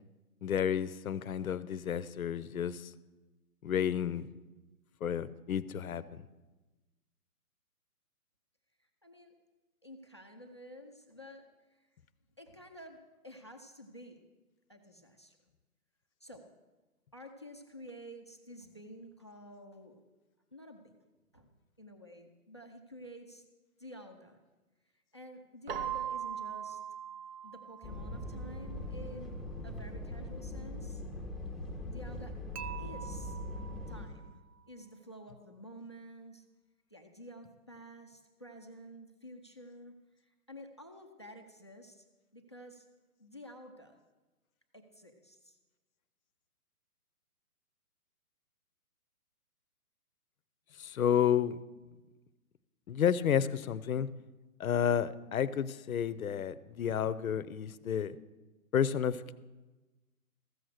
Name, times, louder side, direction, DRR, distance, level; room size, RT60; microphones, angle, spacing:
voice 1, 0.4-2.9 3.6-4.3 5.0-6.2 50.8-51.6 52.9-54.1 54.6-58.2 58.7-59.3, left 8 dB, 65° left, 17 dB, 0.7 m, -31 dB
voice 2, 8.8-9.3 9.8-11.9 12.4-14.2 14.7-15.4 16.2-16.5 17.1-20.0 20.5-20.9 21.3-21.5 21.8-23.4 23.8-24.4 24.9-26.8 27.4-29.3 29.6-31.0 31.7-32.3 32.8-33.4 33.9-34.4 34.7-36.5 36.9-42.1 42.3-42.9 43.2-44.0 44.7-45.6, equal, 20° left, 5 dB, 0.4 m, -51 dB
Keyboard (musical), 25.7-28.4, right 9 dB, 40° right, 0.6 m, -39 dB
sound 1, 27.8-34.0, left 1 dB, ahead, 0.9 m, -41 dB
Dishes pots and pans / Chink clink, 32.6-34.7, right 7 dB, 80° right, 0.8 m, -47 dB
14.5 x 6.4 x 6.4 m, 1.2 s
hypercardioid pair, 150°, 45 cm